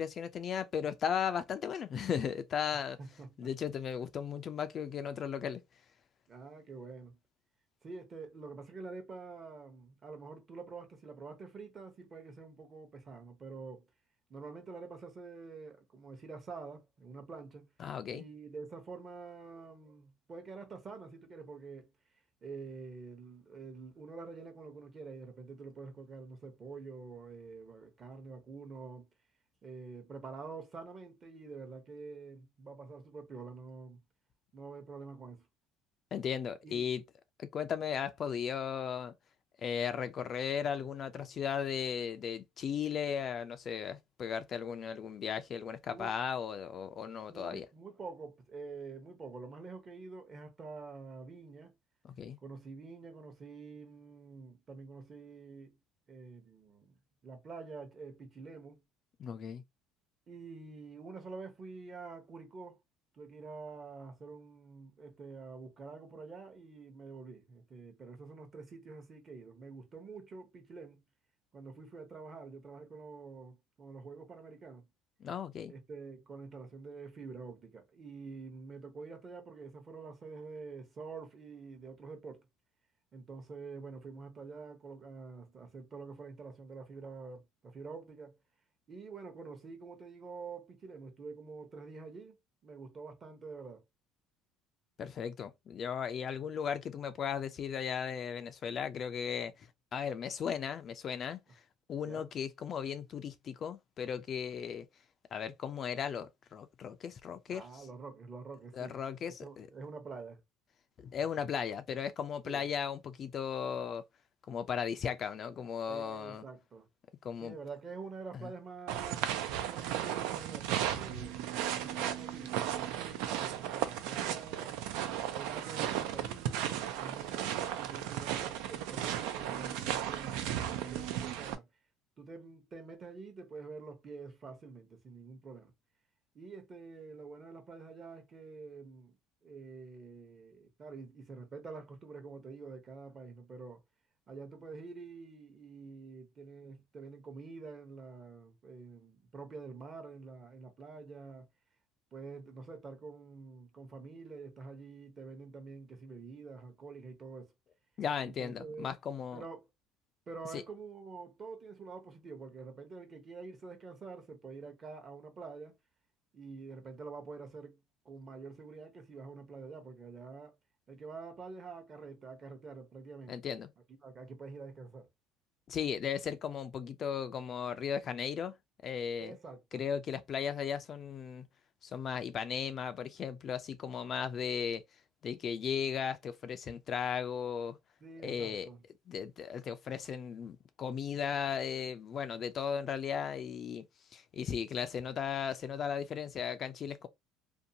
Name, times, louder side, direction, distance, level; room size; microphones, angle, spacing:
voice 1, 0.0-3.0 3.4-5.6 17.8-18.2 36.1-37.0 37.4-39.1 39.6-47.7 52.0-52.4 59.2-59.6 75.2-75.7 95.0-101.4 101.9-104.9 105.3-107.6 108.7-109.7 111.0-114.0 114.5-116.4 117.2-117.5 158.0-159.4 160.5-160.6 173.3-173.7 175.7-178.5 178.8-179.4 179.7-181.5 181.8-184.8 185.2-187.8 188.2-188.7 189.1-193.8 194.1-197.1, left 7 dB, 40° left, 0.3 m, -36 dB
voice 2, 2.7-3.5 6.3-7.2 7.8-13.8 14.3-17.7 18.1-21.9 22.4-29.1 29.6-34.0 34.5-35.5 36.6-36.8 45.9-46.1 47.3-51.7 52.4-55.8 56.1-56.9 57.2-58.8 60.3-62.8 63.1-71.0 71.5-74.9 75.7-82.4 83.1-88.4 88.9-93.8 102.0-102.3 107.5-109.0 109.4-110.4 112.4-112.7 115.9-116.9 117.4-121.4 121.7-124.8 125.3-131.7 132.2-135.7 136.3-139.2 139.4-143.8 144.3-151.5 152.1-157.5 158.2-159.0 159.3-159.7 160.3-165.8 166.3-170.6 170.9-173.4 174.0-175.1 179.2-179.8 188.0-188.8, right 4 dB, 35° right, 0.8 m, -47 dB
sound 1, 118.9-131.5, right 11 dB, 80° right, 0.4 m, -35 dB
2.6 x 2.2 x 2.7 m
cardioid pair, 115°, 0 cm